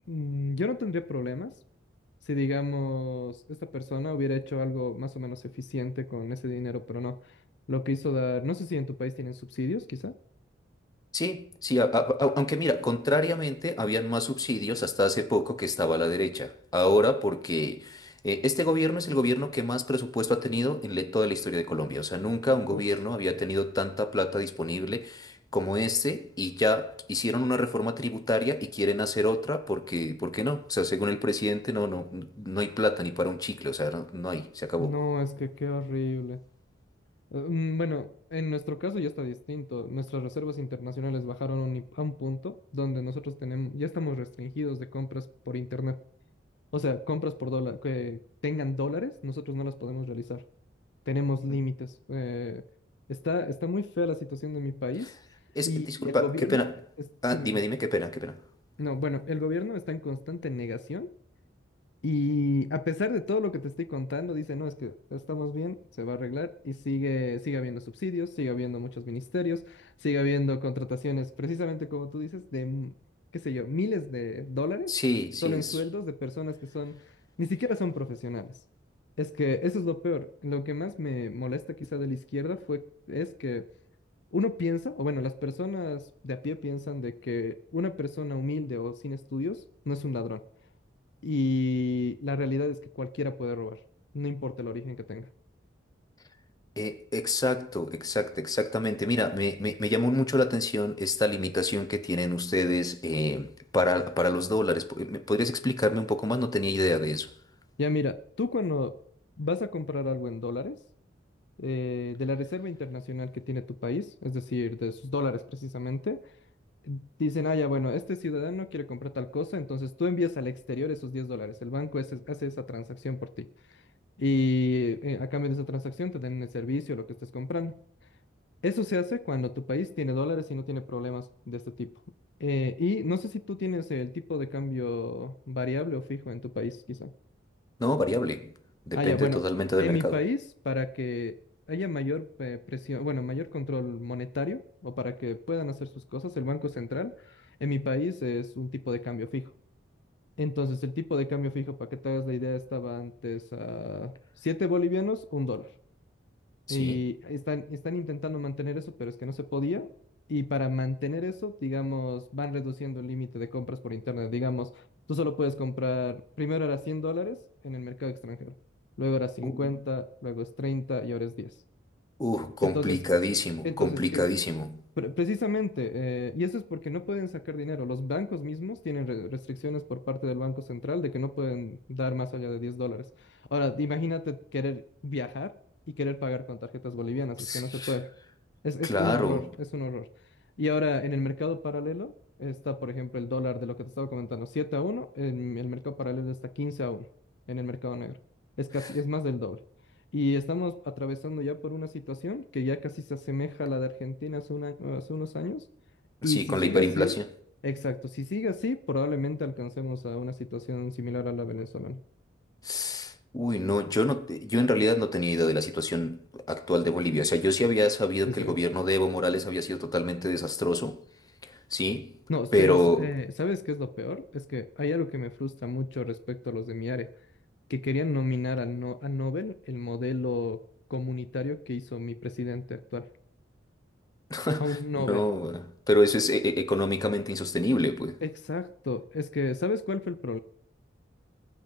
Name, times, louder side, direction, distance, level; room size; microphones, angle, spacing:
voice 1, 0.1-1.5 2.3-7.2 7.7-10.2 22.7-22.8 34.8-36.4 37.3-46.0 46.7-50.4 51.1-52.6 53.1-55.1 55.6-56.7 57.0-57.1 57.3-57.6 58.8-61.1 62.0-72.9 73.3-75.0 75.4-77.0 77.4-78.5 79.2-83.7 84.3-90.4 91.2-93.8 94.1-95.3 107.8-109.0 109.4-110.8 111.6-116.2 116.8-123.5 124.2-127.7 128.6-131.9 132.4-137.1 138.9-139.4 139.8-141.4 141.7-147.1 147.6-149.5 150.4-154.1 154.4-155.7 156.7-159.9 160.3-164.8 165.1-168.5 169.0-171.5 172.6-173.0 173.6-174.2 175.0-183.1 183.5-185.5 185.9-188.1 188.6-190.1 190.6-192.1 192.4-197.1 197.5-198.2 198.6-199.6 200.1-205.6 206.2-207.1 207.6-212.0 218.3-218.5 222.3-227.1 227.7-230.6 230.9-233.1 234.6-235.2 238.2-240.4, left 3 dB, 65° left, 0.6 m, -31 dB
voice 2, 11.1-34.9 55.5-56.7 57.2-58.4 74.9-75.8 96.8-107.3 137.8-138.5 138.9-140.2 156.7-157.0 169.4-169.5 172.2-174.8 187.4-187.9 188.8-189.5 206.2-207.2 212.6-221.0 221.4-222.1 222.5-223.1 234.3-238.2, left 1 dB, 20° left, 0.9 m, -27 dB
21.0 x 7.7 x 5.4 m
head